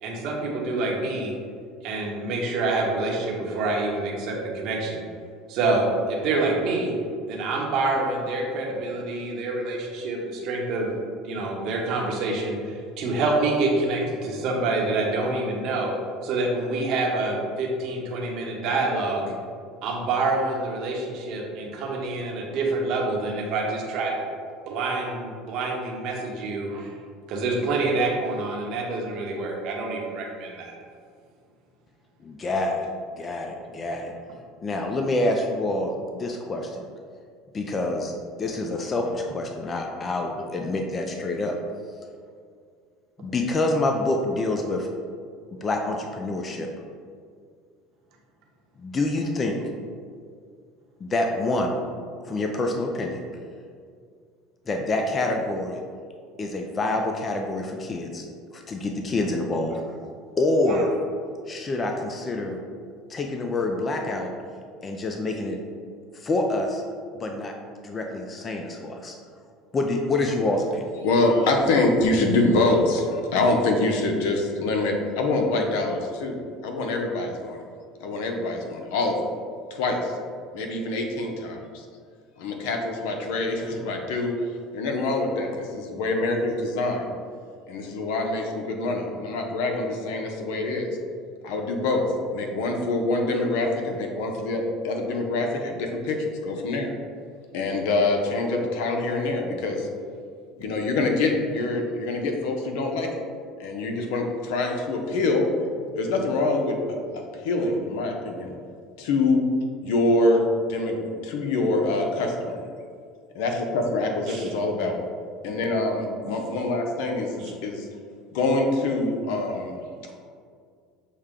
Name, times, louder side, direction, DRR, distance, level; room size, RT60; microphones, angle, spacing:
voice 1, 0.0-1.3 1.8-5.0 5.5-6.9 7.3-10.9 11.2-15.9 16.2-19.2 19.8-24.3 24.7-26.9 27.3-30.7 60.7-60.8 114.3-114.5 117.4-117.5, right 2 dB, 60° right, -1 dB, 0.9 m, -27 dB
voice 2, 32.2-32.9 33.1-34.1 34.6-36.8 37.5-38.1 38.4-41.6 43.2-44.9 45.6-46.7 48.8-49.6 51.0-51.8 52.2-53.2 54.7-55.8 56.4-58.3 58.5-59.8 60.4-61.0 61.5-62.6 63.1-64.3 64.8-65.6 66.1-66.8 67.1-67.5 67.8-69.2 69.7-70.9, left 2 dB, 25° left, 2 dB, 0.4 m, -26 dB
voice 3, 71.0-76.4 76.6-77.6 78.0-79.2 79.7-80.1 80.5-81.8 82.4-84.3 84.7-87.1 87.7-90.9 91.4-92.0 92.3-96.9 97.5-99.9 100.6-103.2 103.6-105.5 105.9-108.5 109.0-109.4 109.8-110.4 110.7-111.0 111.2-112.6 113.3-115.0 115.4-117.9 118.3-119.8, left 2 dB, 80° left, 2 dB, 0.6 m, -25 dB
6.3 x 2.2 x 3.6 m, 2.2 s
supercardioid pair, 115°, 0 cm